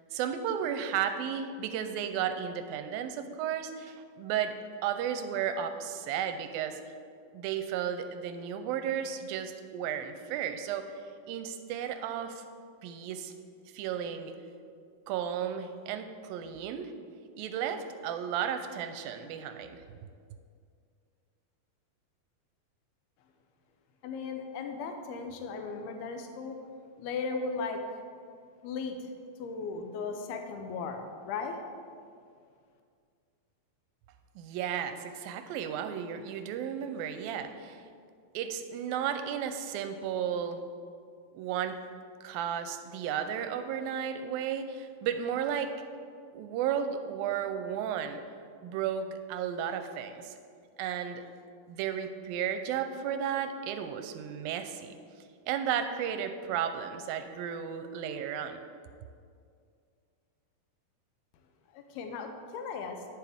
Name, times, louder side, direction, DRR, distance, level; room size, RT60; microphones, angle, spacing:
voice 1, 0.1-4.6 4.8-6.8 7.3-10.9 11.3-12.4 12.8-13.3 13.7-14.4 15.1-16.9 17.4-19.8 34.4-37.8 38.3-40.6 41.3-41.8 42.2-45.8 46.3-48.2 48.6-50.4 50.8-51.2 51.7-55.0 55.5-58.6, right 8 dB, 80° right, 9 dB, 2.2 m, -34 dB
voice 2, 24.0-26.6 27.0-27.8 28.6-29.0 29.4-31.6 61.7-63.0, left 4 dB, 90° left, 5 dB, 2.7 m, -36 dB
10.5 x 9.8 x 3.5 m, 2.2 s
omnidirectional pair, 4.3 m